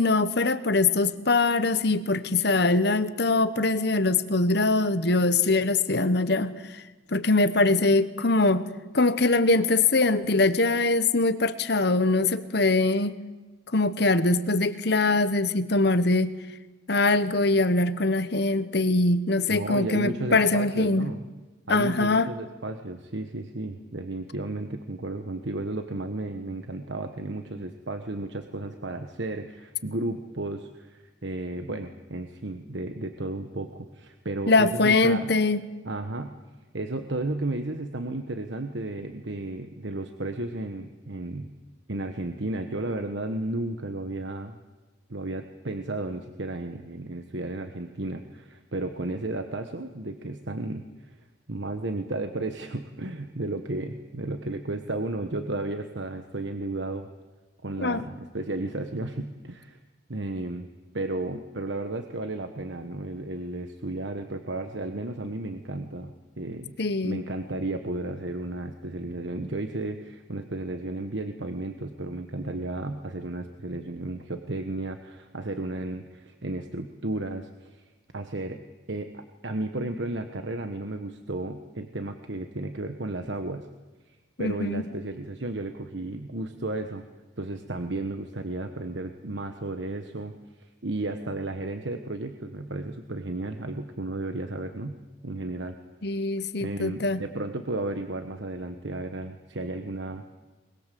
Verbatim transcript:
No fuera por estos paros y por quizá el alto precio de los posgrados, yo estuviera estudiando allá, porque me parece como, como que el ambiente estudiantil allá es muy parchado, uno se puede como quedar después de clases y tomarse algo y hablar con la gente y no sé, No, como y que hay me muchos parece muy espacios, lindo. ¿no? Hay muchos, muchos Ajá. espacios, sí, sí, sí, definitivamente concuerdo contigo, eso es lo que más me, me encantaba, tiene muchos espacios, muchas cosas para hacer, grupos, eh, bueno, en sí, de, de todo un poco, pero La eso sí está, fuente. ajá, eso, todo eso que me dices está muy interesante de, de- de los precios en, en, en Argentina, yo la verdad nunca lo había, lo había pensado ni siquiera en, en en estudiar en Argentina, pero con ese datazo de que están más de mitad de precio de lo que, de lo que le cuesta a uno. Yo todavía está, estoy endeudado con la Ah, especialización. Eh, pero, pero la verdad es que vale la pena, ¿no? El, el estudiar, el prepararse, al menos a mí me encanta. Eh, me sí. encantaría poder hacer una especialización. Yo hice una especialización en vías y pavimentos, pero me encantaría hacer una especialización en geotecnia, hacer una en, en estructuras, hacer... eh, a mí, por ejemplo, en la carrera, a mí no me gustó el tema que tiene que ver con las aguas, pero en la Ujú. especialización yo le cogí gusto a eso. Entonces también me gustaría aprender más sobre eso y hasta de la gerencia de proyectos, me parece súper genial, algo que uno debería saber, ¿no? En general. Sí, sí, Em, de total. pronto puedo averiguar más adelante a ver a- si hay alguna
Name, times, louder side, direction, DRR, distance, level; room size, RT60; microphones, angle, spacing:
voice 1, 0.0-6.8 7.1-8.6 8.9-13.2 13.7-16.3 16.9-21.1 21.7-22.3 34.5-35.6 57.8-58.0 66.8-67.2 84.4-84.8 96.0-97.2, left 3 dB, 55° left, 12 dB, 1.2 m, -23 dB
voice 2, 19.5-21.2 21.7-35.3 35.8-36.3 36.7-41.5 41.9-44.6 45.1-51.2 51.5-57.1 57.6-59.8 60.1-60.7 60.9-66.7 67.0-78.6 78.9-83.7 84.1-87.1 87.4-90.3 90.6-94.9 95.2-95.7 96.6-100.2, right 2 dB, 65° right, 7 dB, 1.3 m, -33 dB
23.5 x 22.5 x 7.7 m, 1.2 s
head